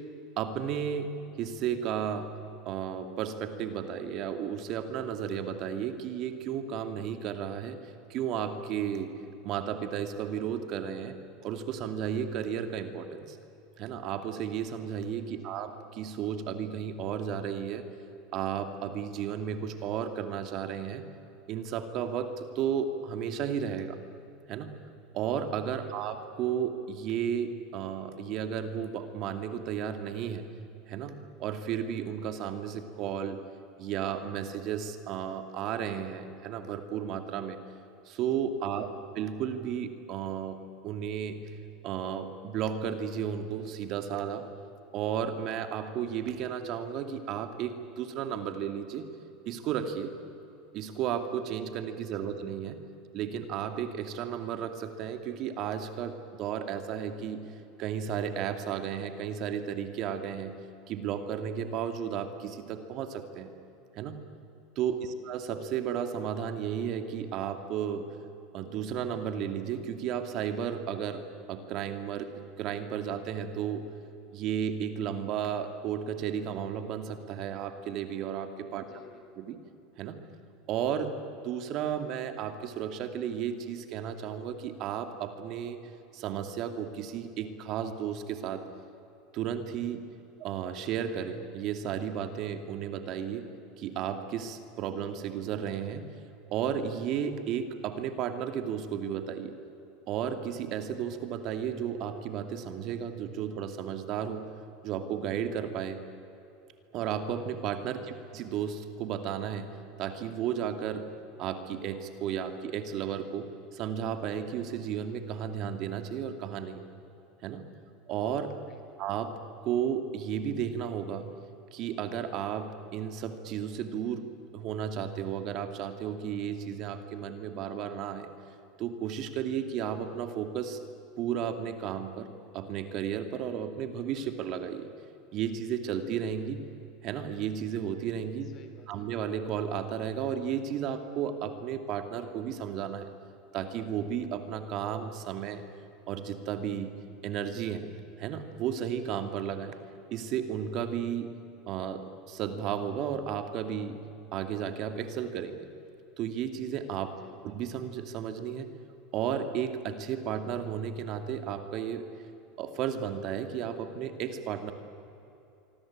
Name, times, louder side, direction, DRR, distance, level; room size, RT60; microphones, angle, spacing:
voice 1, 0.4-2.4 2.6-7.8 8.1-9.1 9.4-13.4 13.8-17.8 18.3-21.0 21.5-24.0 24.5-24.8 25.1-30.5 30.9-31.1 31.4-33.4 33.8-37.6 38.1-38.9 39.1-40.6 40.8-41.6 41.8-44.4 44.9-49.0 49.5-50.1 50.7-52.8 53.1-57.5 57.8-60.6 60.9-63.5 63.9-64.2 64.8-68.1 68.5-71.2 71.5-72.3 72.6-73.9 74.3-78.8 79.4-79.6 80.0-80.2 80.7-81.2 81.4-85.8 86.1-88.6 89.3-90.1 90.4-93.5 93.8-96.0 96.5-99.5 100.1-104.5 104.8-106.0 106.9-109.7 110.0-116.8 117.4-117.7 118.1-118.6 119.0-121.3 121.7-124.3 124.5-128.3 128.8-130.8 131.2-134.9 135.3-136.6 137.0-138.5 138.9-143.1 143.5-145.6 146.1-146.9 147.2-147.9 148.2-149.8 150.1-151.3 151.7-154.0 154.3-155.7 156.2-157.1 157.4-158.7 159.1-162.0 162.6-164.7, right 8 dB, 55° right, 7 dB, 2.5 m, -33 dB
voice 2, 78.7-79.2 108.1-108.2 118.7-119.0 138.4-139.1 157.0-157.4, left 8 dB, 40° left, 7 dB, 4.3 m, -56 dB
25.0 x 24.5 x 8.8 m, 2.8 s
hypercardioid pair, 100°, 0 cm